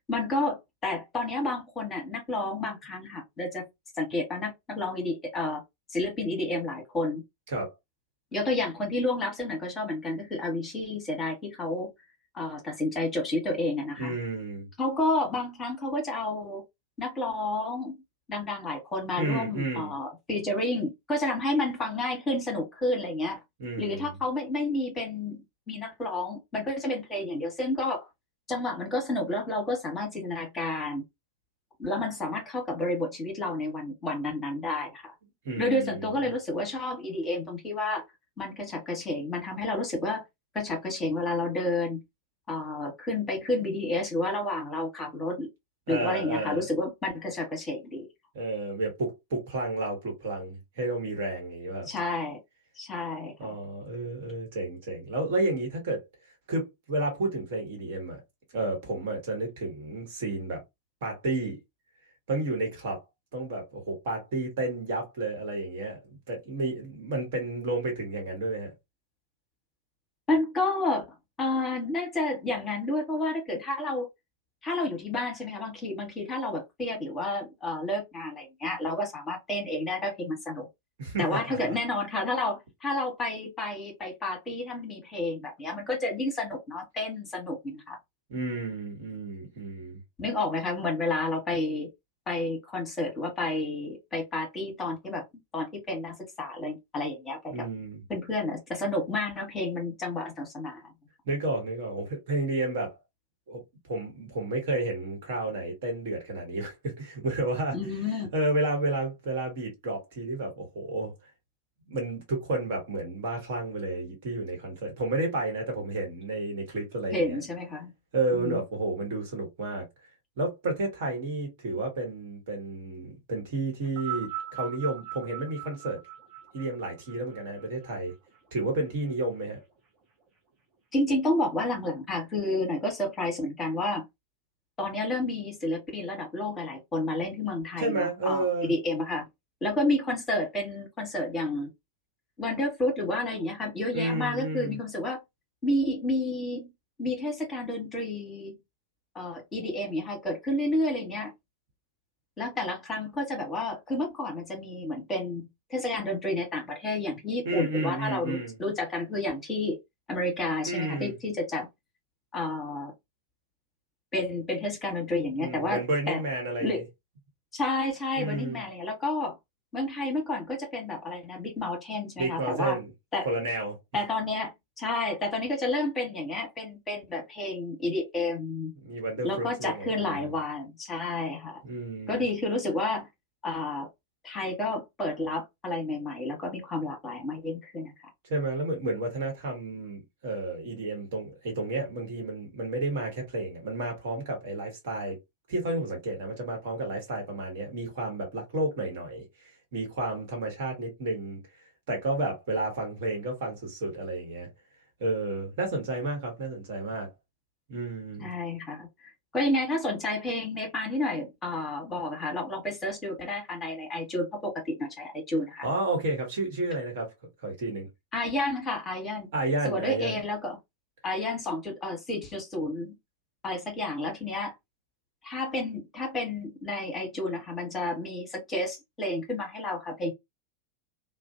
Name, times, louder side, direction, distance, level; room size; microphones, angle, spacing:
voice 1, 0.1-3.6 4.0-5.6 5.9-7.2 8.3-11.9 12.3-14.1 14.8-16.6 17.0-18.0 18.3-23.4 23.8-25.4 25.7-28.1 28.5-31.0 31.8-35.1 35.6-38.0 38.4-40.2 40.5-42.0 42.5-45.5 45.9-48.1 51.8-52.4 52.8-53.5 70.3-71.0 71.4-74.1 74.6-80.7 81.2-88.0 90.2-91.9 92.3-95.2 95.5-97.5 98.1-100.8 107.7-108.3 117.1-117.9 118.3-118.6 130.9-134.0 134.8-139.3 139.6-141.7 142.4-145.2 145.6-146.7 147.0-148.6 149.1-151.3 152.4-159.8 160.1-161.7 162.3-162.9 164.1-166.2 166.6-166.8 167.5-169.3 169.7-172.8 173.1-173.3 173.9-178.7 179.2-181.6 182.1-183.1 183.4-183.9 184.2-187.9 208.2-215.7 218.1-219.3 219.6-220.6 221.0-222.9 223.4-224.5 225.2-230.1, left 2 dB, 20° left, 1.1 m, -30 dB
voice 2, 14.0-14.7 19.2-19.9 23.6-24.1 35.4-36.2 45.9-46.7 48.3-51.9 53.4-56.0 56.5-58.2 58.5-60.6 61.0-61.6 62.3-63.0 63.3-66.0 66.3-68.7 81.0-81.7 88.3-90.0 97.5-98.0 101.2-103.0 103.5-103.6 103.9-107.8 108.3-111.1 111.9-117.4 118.1-119.8 120.4-126.0 126.5-128.1 128.5-129.6 137.8-138.7 143.9-144.8 157.4-158.6 160.7-161.1 165.4-166.8 168.2-168.6 172.2-172.9 173.2-173.8 178.8-180.3 181.6-182.3 188.2-195.2 195.5-201.4 201.9-204.5 205.0-207.1 207.7-208.3 215.6-217.1 217.4-217.9 219.3-220.2, right 2 dB, 55° right, 1.2 m, -31 dB
glockenspiel E phaser underwater, 123.8-128.4 129.3-129.4, right 12 dB, 35° right, 0.7 m, -39 dB
2.5 x 2.1 x 2.5 m
figure-of-eight pair, 90°, 0 cm